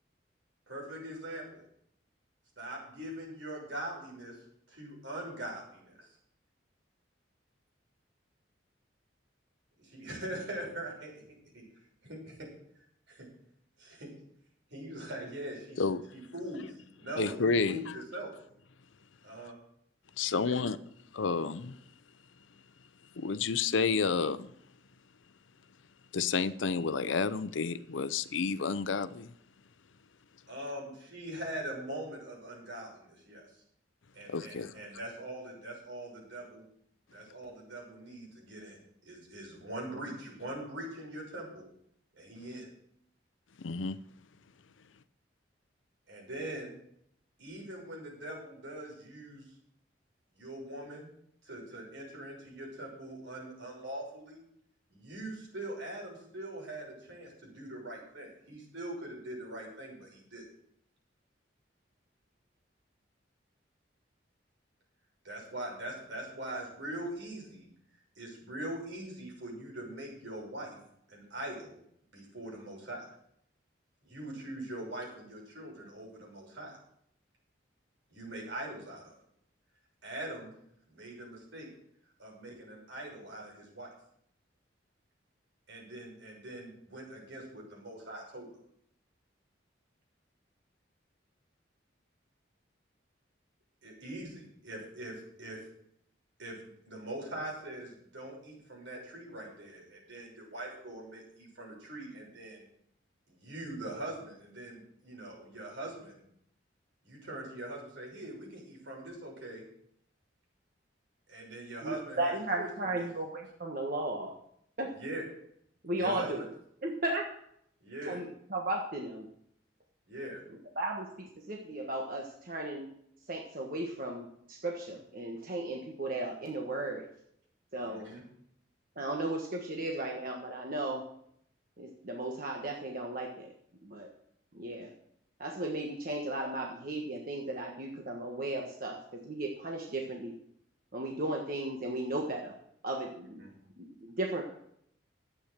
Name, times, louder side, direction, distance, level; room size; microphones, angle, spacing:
voice 1, 0.7-1.6 2.6-4.4 4.7-6.1 9.8-11.6 12.0-12.5 13.1-13.3 13.8-14.1 14.7-15.8 16.1-18.3 19.2-19.6 20.3-20.6 30.5-33.4 34.1-36.7 37.1-41.7 42.1-42.7 46.1-46.8 47.4-49.5 50.3-51.1 51.4-54.4 54.9-60.4 65.2-67.7 68.1-70.8 71.1-71.8 72.1-73.1 74.0-76.8 78.1-79.1 80.0-80.5 80.9-81.7 82.2-83.9 85.7-88.5 93.8-95.6 96.4-102.7 103.3-106.2 107.0-109.6 111.3-113.0 114.9-115.2 116.0-116.3 117.8-118.2 120.1-120.4 127.8-128.2 143.4-143.5, right 1 dB, 75° right, 6.3 m, -42 dB
voice 2, 17.2-18.0 20.2-20.8 21.1-21.8 23.2-24.5 26.1-29.3 34.3-34.8 43.6-44.0, left 4 dB, 90° left, 0.6 m, -30 dB
voice 3, 111.8-114.3 114.8-114.9 115.8-116.5 116.8-117.3 118.1-119.3 120.8-122.9 123.3-127.1 127.7-128.1 129.0-131.0 131.8-133.5 133.8-134.1 134.5-134.9 135.4-140.3 140.9-142.5 142.8-143.4 143.8-144.4, right 2 dB, 50° right, 1.4 m, -35 dB
12.0 x 8.6 x 6.6 m
head